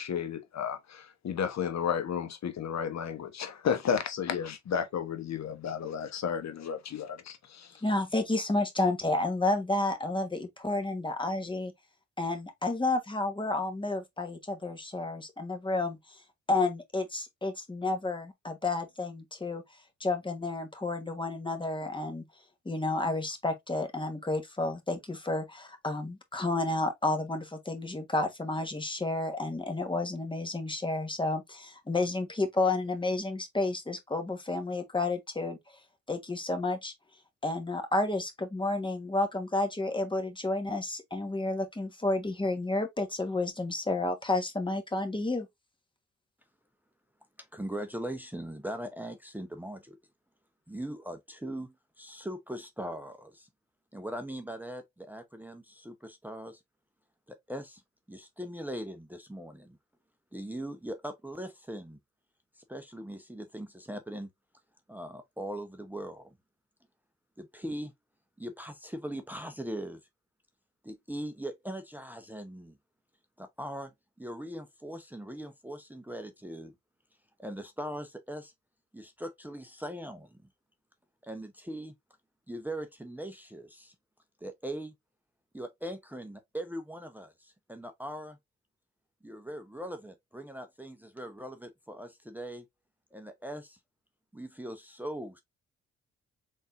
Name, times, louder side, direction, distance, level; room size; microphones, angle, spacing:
voice 1, 0.0-7.8, left 7 dB, 65° left, 1.0 m, -33 dB
voice 2, 7.8-11.7 12.2-16.2 16.5-19.6 20.0-22.2 22.6-35.6 36.1-36.9 37.4-45.5, left 2 dB, 15° left, 1.4 m, -31 dB
voice 3, 47.5-50.0 50.7-53.5 53.9-56.6 57.3-57.8 58.1-59.8 60.3-62.0 62.6-64.3 64.9-66.4 67.4-67.9 68.4-70.0 70.8-72.8 73.4-73.9 74.2-76.7 77.4-78.5 78.9-80.4 81.2-81.9 82.5-83.9 84.4-84.9 85.5-88.4 89.2-92.6 93.1-93.8 94.3-95.4, right 1 dB, 5° right, 0.8 m, -40 dB
4.1 x 3.7 x 2.6 m
cardioid pair, 75°, 30 cm